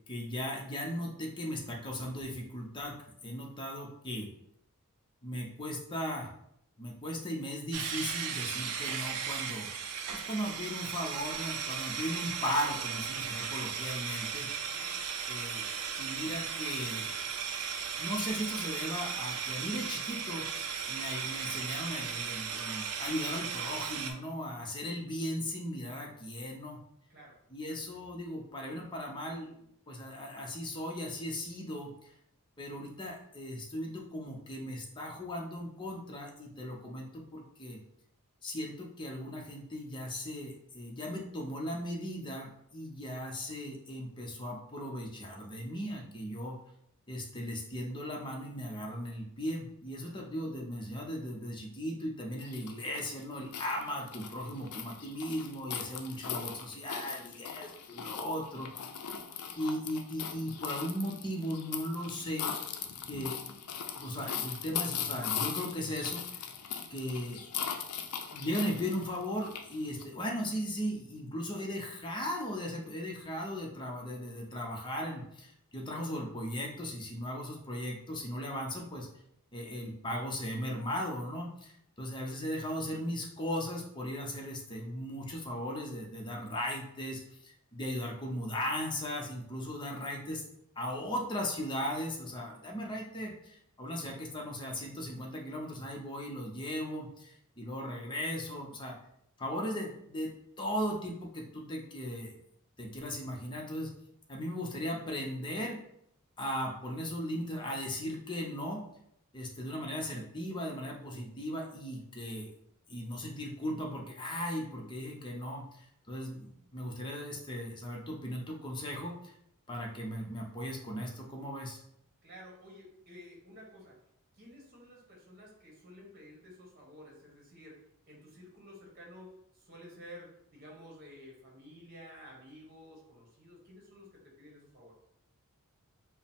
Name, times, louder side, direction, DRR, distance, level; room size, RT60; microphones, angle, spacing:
voice 1, 0.1-4.3 5.2-6.3 6.8-9.7 10.1-14.5 15.3-15.7 16.0-17.1 18.0-20.5 20.9-26.8 27.5-31.9 32.6-37.8 38.4-46.6 47.1-58.7 59.5-62.5 63.1-63.4 64.0-66.4 66.9-67.4 68.3-79.1 79.5-81.7 82.0-90.4 90.8-99.0 99.4-100.3 100.6-102.4 102.8-103.9 104.3-105.8 106.4-108.8 109.3-112.5 112.9-119.3 119.7-121.8, equal, 20° left, -1 dB, 0.7 m, -37 dB
sound 1, 7.7-24.1, right 7 dB, 85° right, 0.5 m, -36 dB
voice 2, 14.6-15.0 27.1-27.4 27.7-27.8 50.0-50.3 122.2-124.0 124.3-134.9, equal, 40° right, -2 dB, 1.0 m, -52 dB
sound 2, 52.4-70.0, left 8 dB, 80° left, 0.4 m, -39 dB
4.7 x 2.0 x 3.5 m, 0.73 s
head